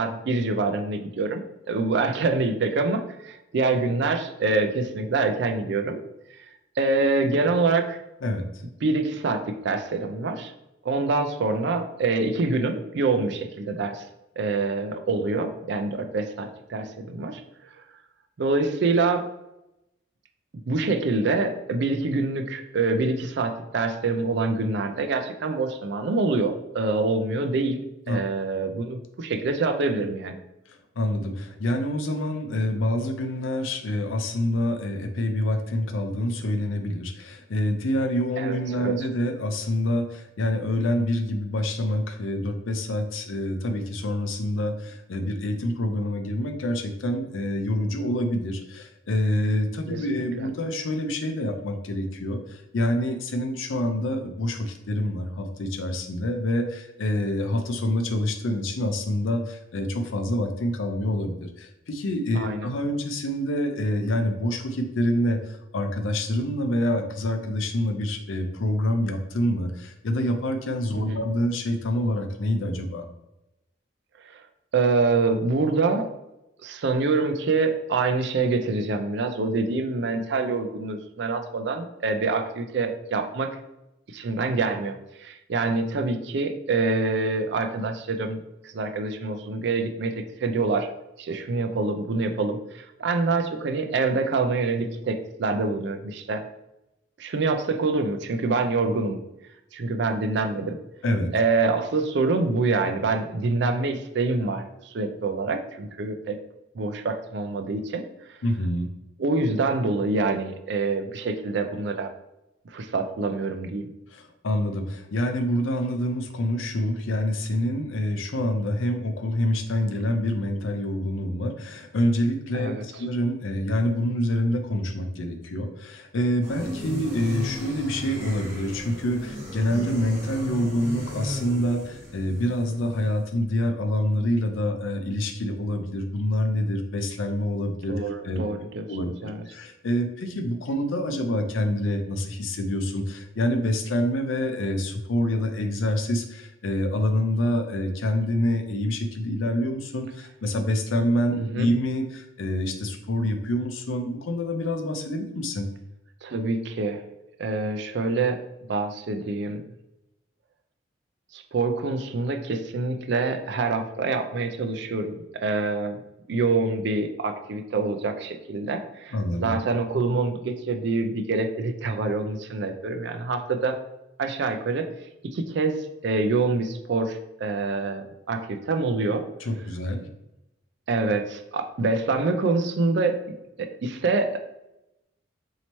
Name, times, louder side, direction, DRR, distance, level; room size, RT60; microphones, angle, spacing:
voice 1, 0.0-1.4 1.7-6.0 6.8-8.0 8.8-10.5 10.8-14.0 14.4-17.4 18.4-19.3 20.7-27.8 28.1-30.4 38.4-39.1 49.9-50.0 50.4-50.5 62.4-62.7 70.9-71.2 74.3-74.4 74.7-76.1 76.6-83.5 84.1-90.9 91.2-96.4 97.2-99.2 99.7-100.8 101.3-106.4 106.8-108.0 109.2-112.1 112.7-113.9 122.5-122.8 137.9-139.5 151.3-151.7 156.2-157.0 157.4-158.4 158.7-159.6 161.3-166.0 166.3-173.8 174.2-174.9 175.2-175.8 176.0-179.2 180.9-183.2 183.6-184.4, right 3 dB, 60° right, 7 dB, 0.4 m, -26 dB
voice 2, 8.2-8.6 28.1-28.2 30.7-73.1 101.0-101.3 108.4-108.9 114.1-138.0 138.2-138.4 138.9-155.7 169.1-169.6 179.4-180.0, left 1 dB, 85° left, 6 dB, 0.5 m, -26 dB
sound 1, 126.4-133.3, left 1 dB, 15° right, 1.1 m, -36 dB
3.0 x 2.7 x 4.3 m, 0.89 s
head